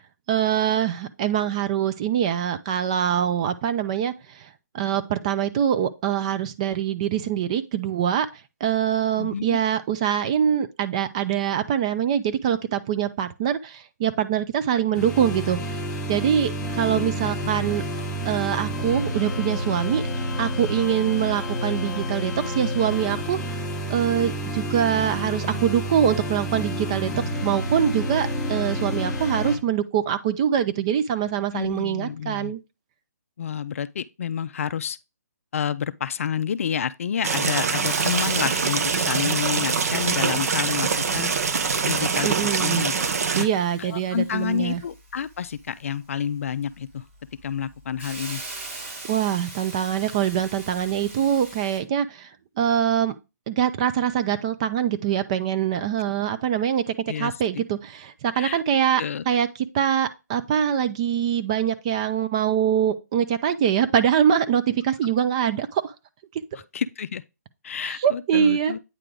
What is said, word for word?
Eee, emang harus ini ya, kalau apa namanya, eee, pertama itu, u eee, harus dari diri sendiri, kedua, mmm, Mhm. ya usahain ada ada apa namanya, jadi kalau kita punya partner, ya partner kita saling mendukung gitu. Jadi kalau misalkan, eee, aku udah punya suami, aku ingin melakukan digital detox, ya suami aku, eee, juga harus aku dukung untuk melakukan digital detox maupun juga, eee, suami aku harus mendukung aku juga gitu, jadi sama-sama saling Mmm, mhm. mengingatkan. Wah, berarti memang harus, eee, berpasangan gini ya, artinya ada ada temanlah untuk saling mengingatkan dalam hal melakukan digital detox Mhm, ini. iya Kalau jadi ada tantangannya temennya. itu apa sih, Kak, yang paling banyak itu ketika melakukan hal ini? Wah, tantangannya kalau dibilang tantangannya itu kayaknya, mmm, gat rasa-rasa gatel tangan gitu ya, pengen, eee, apa namanya, ngecek-ngecek Iya H P sih. gitu. Seakan-akan kayak Betul. kayak kita, apa, lagi banyak yang mau nge-chat aja ya, padahal mah notifikasi juga nggak ada kok, gitu. Oh gitu ya? Betul betul. Iya.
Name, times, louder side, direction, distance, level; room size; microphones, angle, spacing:
voice 1, 0.3-4.5 4.7-8.3 8.6-15.6 16.1-17.8 18.2-20.0 20.4-23.4 23.9-27.1 27.4-32.6 42.2-42.8 43.3-44.8 49.1-52.3 52.6-53.2 53.5-56.8 57.2-59.5 59.7-65.9 67.8-68.7, right 9 dB, 20° right, 0.4 m, -24 dB
voice 2, 9.2-9.6 16.9-17.8 31.5-32.5 33.4-35.0 35.5-41.3 41.9-42.9 43.4-43.5 43.8-47.0 47.4-48.4 57.1-57.6 58.4-58.6 59.0-59.2 66.7-67.2 67.6-68.8, left 8 dB, 50° left, 0.4 m, -29 dB
sound 1, 14.9-29.6, equal, 5° left, 1.0 m, -29 dB
sound 2, 37.2-43.4, right 5 dB, 60° right, 0.9 m, -24 dB
Hiss, 37.8-51.8, right 2 dB, 45° right, 2.5 m, -41 dB
8.9 x 3.2 x 3.8 m
hypercardioid pair, 165°, 9 cm